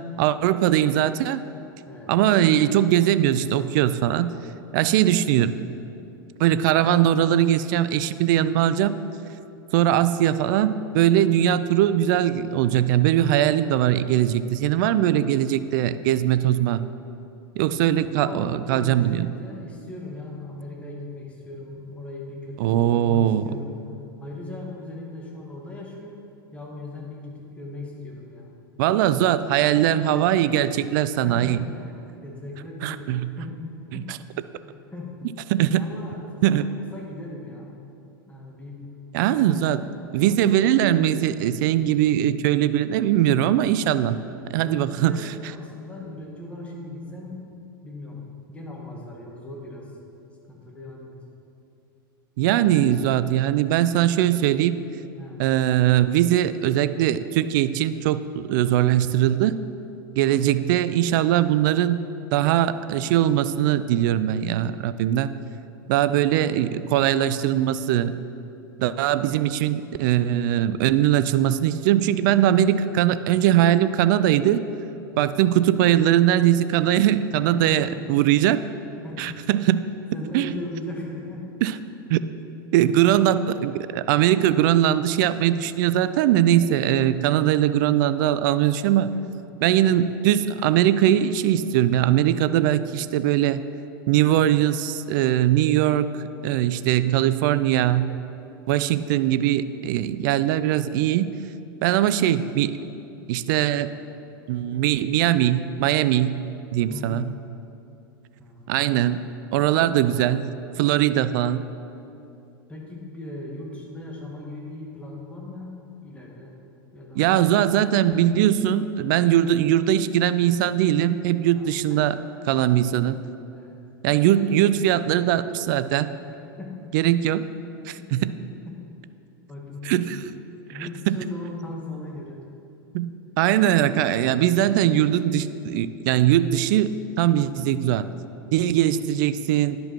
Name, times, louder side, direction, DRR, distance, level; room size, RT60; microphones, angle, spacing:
voice 1, 0.2-1.4 2.1-4.4 4.7-5.5 6.4-9.0 9.7-16.8 17.6-19.3 22.6-23.5 28.8-31.6 32.8-33.3 35.5-35.8 36.4-36.6 39.1-39.8 40.1-44.2 44.5-45.3 52.4-54.8 55.4-59.6 60.2-65.3 65.9-68.2 68.8-74.6 75.2-78.6 79.2-79.9 80.3-80.5 81.6-81.7 82.1-82.2 82.7-89.1 89.6-93.6 94.1-96.1 96.4-98.1 98.7-101.3 101.8-102.8 103.3-103.9 104.5-106.4 106.7-107.3 108.7-109.2 109.5-110.5 110.8-111.6 117.2-122.2 122.5-123.2 124.0-126.1 126.9-127.4 127.9-128.3 129.9-130.2 130.7-131.2 132.9-138.1 138.5-139.8, right 12 dB, 60° right, 14 dB, 0.4 m, -21 dB
voice 2, 17.7-23.8 24.2-28.5 29.7-30.0 31.2-33.1 33.4-34.2 34.7-35.2 35.7-36.7 36.9-37.8 38.3-38.9 39.2-39.9 40.2-40.4 43.8-44.0 44.6-47.5 47.8-49.9 50.5-51.2 55.2-55.4 60.2-60.7 65.9-66.1 75.1-75.4 77.5-77.9 79.0-79.3 80.1-81.4 89.1-89.2 89.9-90.0 94.2-94.4 99.2-99.5 104.7-104.9 106.9-107.2 108.4-108.9 109.7-110.0 112.7-116.6 116.9-117.3 121.5-122.1 122.5-122.9 123.5-123.8 126.6-126.8 128.4-128.7 129.5-130.1 130.7-132.5 138.8-138.9, left 2 dB, 10° left, -2 dB, 1.7 m, -38 dB
11.0 x 5.1 x 4.6 m, 2.7 s
hypercardioid pair, 95°, 12 cm